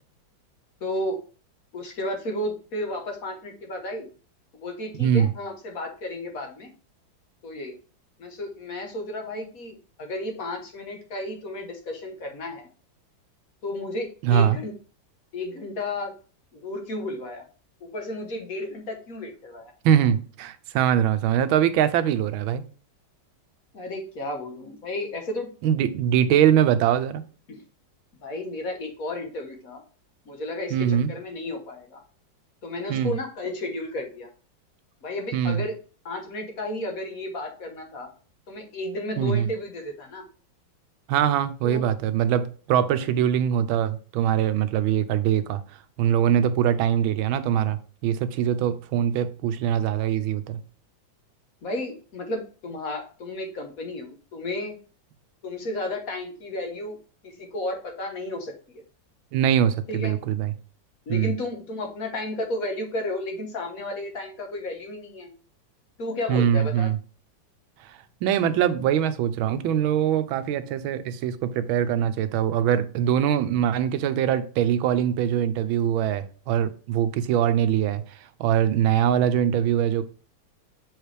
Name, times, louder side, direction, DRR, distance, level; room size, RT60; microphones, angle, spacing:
voice 1, 0.8-1.2 1.7-4.1 4.5-6.7 7.4-7.8 8.2-12.7 13.6-14.7 15.3-16.1 16.5-17.4 17.8-19.7 23.7-25.5 27.5-27.6 28.2-29.8 30.3-32.0 32.6-34.3 35.0-35.8 36.0-38.1 38.5-40.2 41.6-41.8 51.6-54.8 55.4-57.0 57.2-58.8 59.9-60.1 61.1-65.3 66.0-66.9, left 1 dB, 50° left, 4 dB, 1.4 m, -33 dB
voice 2, 14.2-14.6 19.8-22.6 25.6-27.2 30.7-31.1 32.9-33.1 35.3-35.6 39.2-39.5 41.1-45.6 46.0-50.6 59.3-60.5 61.1-61.3 66.3-67.0 67.8-80.0, right 9 dB, 90° right, 12 dB, 1.5 m, -23 dB
6.5 x 4.7 x 3.3 m, 0.38 s
omnidirectional pair, 2.2 m